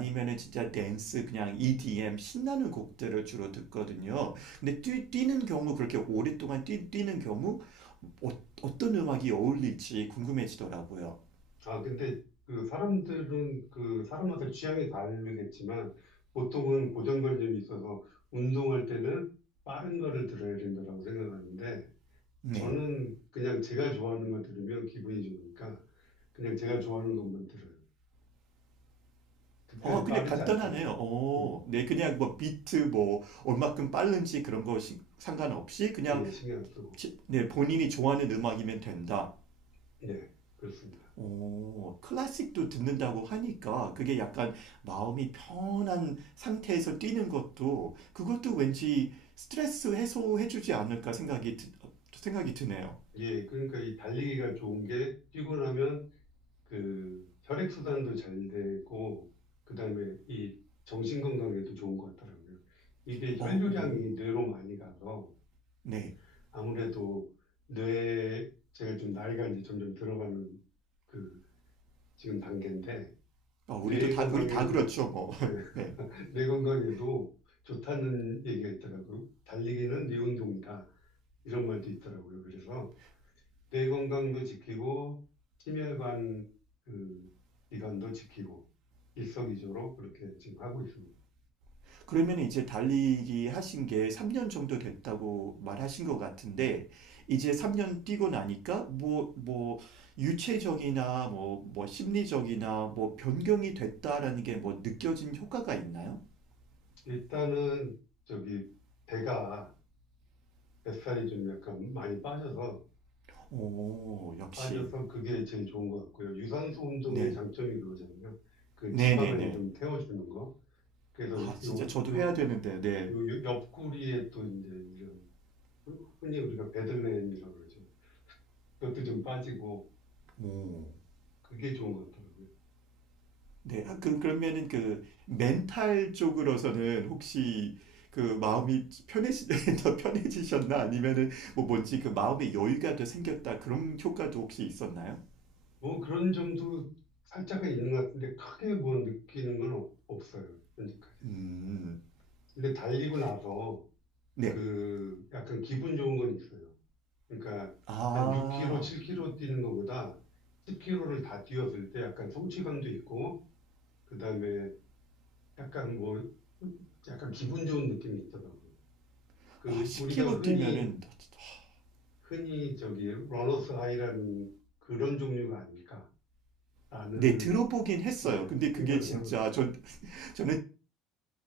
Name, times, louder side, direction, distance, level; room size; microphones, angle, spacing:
voice 1, 0.0-7.9 8.2-11.1 22.4-22.7 29.8-36.2 37.0-39.3 41.2-51.7 52.2-52.9 63.4-64.0 65.8-66.1 73.7-76.0 91.9-106.2 113.3-114.9 117.1-117.3 118.9-119.6 121.3-123.1 130.4-130.9 133.6-145.2 151.2-152.0 154.4-154.6 157.9-158.9 169.5-171.0 171.4-171.6 177.2-180.6, right 7 dB, 70° right, 0.4 m, -32 dB
voice 2, 11.6-12.2 12.5-18.0 18.3-19.2 19.7-21.9 22.6-25.8 26.3-27.8 29.7-30.8 31.3-31.5 36.1-36.9 40.0-40.2 40.6-41.0 53.1-56.0 56.7-59.2 59.7-60.5 60.9-62.6 63.1-65.3 66.5-67.3 67.7-68.5 68.7-70.6 71.1-71.4 72.2-73.1 73.8-74.9 75.4-75.7 76.0-77.3 77.6-80.8 81.4-82.9 83.7-85.1 85.7-86.5 86.9-87.3 87.7-88.6 89.2-91.1 107.0-107.9 108.3-108.6 109.1-109.7 110.8-112.8 114.6-118.3 118.8-120.5 121.2-122.3 123.1-125.2 125.9-127.8 128.8-129.8 131.5-132.5 145.8-146.8 147.3-150.9 152.6-153.8 154.5-156.7 157.3-157.7 158.1-160.1 160.7-163.3 164.1-164.7 165.6-166.2 166.6-168.7 169.6-170.9 172.2-174.5 174.8-176.0 176.9-177.6 178.2-178.5 178.8-179.3, left 2 dB, 90° left, 1.3 m, -35 dB
2.5 x 2.1 x 2.7 m
supercardioid pair, 100°, 0 cm